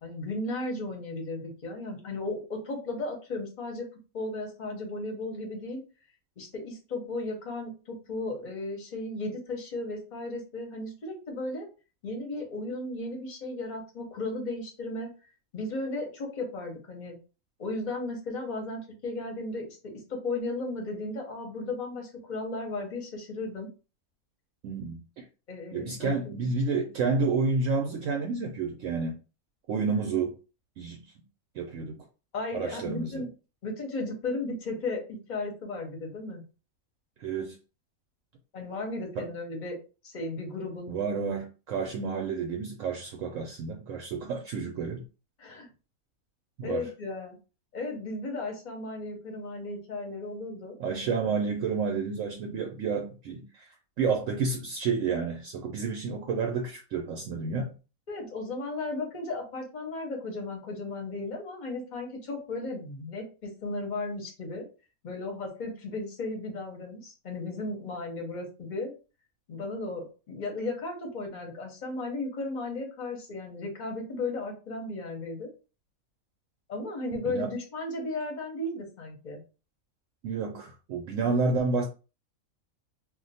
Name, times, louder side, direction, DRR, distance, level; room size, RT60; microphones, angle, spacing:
voice 1, 0.0-3.8 4.1-5.8 6.4-11.7 12.0-15.1 15.5-17.2 17.6-23.7 25.5-26.1 32.3-33.3 33.6-36.4 38.5-39.8 40.0-41.0 45.4-45.7 46.6-47.4 47.7-50.8 58.1-64.6 65.0-68.9 69.5-75.5 76.7-79.4, left 2 dB, 40° left, 2 dB, 0.8 m, -35 dB
voice 2, 24.6-25.3 25.7-29.2 29.7-30.4 30.8-31.0 31.5-32.0 32.5-33.2 37.2-37.6 39.2-39.3 40.9-45.0 46.6-46.8 50.8-57.7 77.2-77.5 80.2-81.9, right 4 dB, 70° right, 2 dB, 0.9 m, -30 dB
2.5 x 2.2 x 4.0 m, 0.33 s
omnidirectional pair, 1.5 m